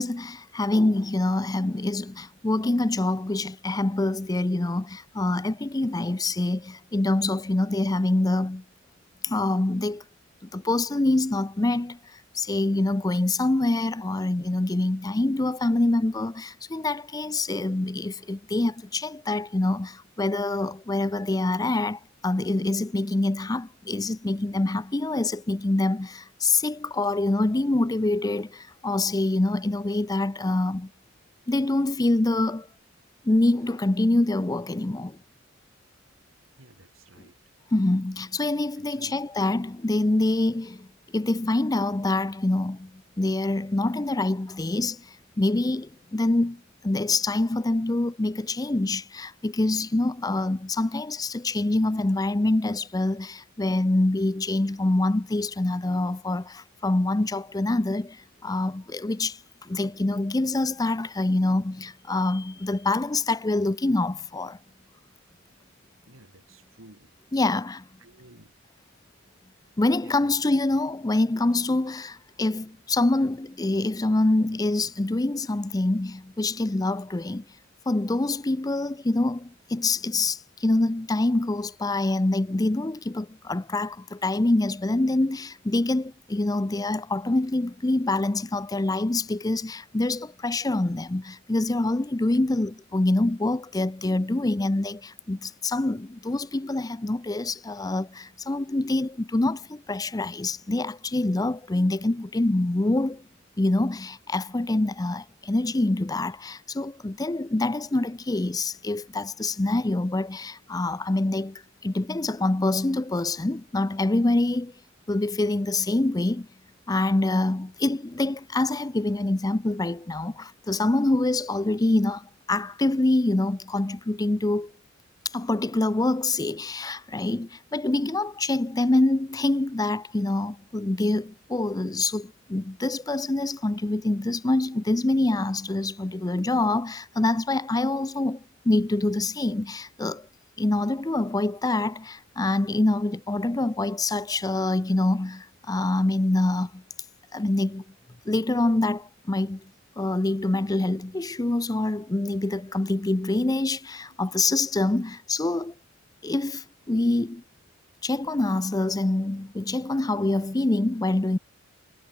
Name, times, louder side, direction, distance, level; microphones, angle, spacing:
voice 1, 0.0-8.6 9.2-10.0 10.5-30.9 31.5-32.7 33.2-35.2 37.7-40.9 41.1-42.9 43.2-64.6 67.3-67.9 69.8-77.4 77.9-103.2 103.6-114.7 115.1-116.5 116.9-124.7 125.2-140.3 140.6-146.8 147.3-147.8 148.3-149.7 150.0-155.7 156.2-157.4 158.0-161.4, left 2 dB, 20° left, 0.5 m, -25 dB
voice 2, 36.6-37.4 38.8-39.2 66.1-67.1 68.0-68.5 70.0-70.4, right 1 dB, 85° right, 6.9 m, -52 dB
head